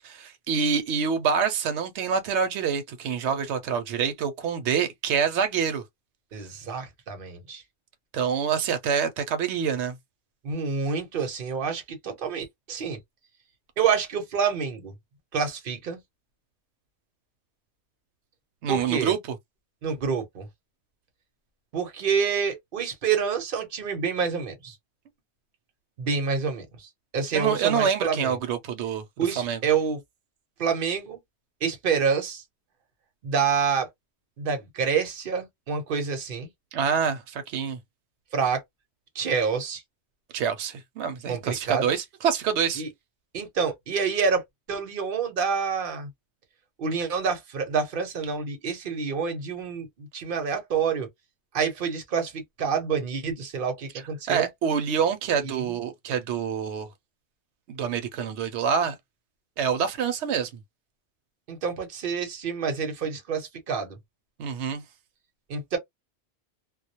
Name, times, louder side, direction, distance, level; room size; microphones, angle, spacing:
voice 1, 0.0-5.8 8.1-9.9 18.6-19.2 27.3-29.6 36.7-37.8 40.3-42.8 54.3-56.9 57.7-58.9 59.6-60.5 64.4-64.8, right 7 dB, 90° right, 0.9 m, -26 dB
voice 2, 6.3-7.6 10.4-13.0 13.8-14.9 15.3-16.0 18.7-19.1 19.8-20.5 21.7-24.7 26.0-28.4 29.2-30.0 30.6-31.2 31.6-32.4 33.2-33.9 34.4-36.5 38.3-38.6 39.1-39.8 41.3-41.9 42.8-42.9 43.3-44.4 44.7-46.1 46.8-51.1 51.5-54.5 55.4-55.8 61.5-64.0 65.5-65.8, right 6 dB, 55° right, 0.9 m, -27 dB
2.2 x 2.0 x 2.7 m
omnidirectional pair, 1.1 m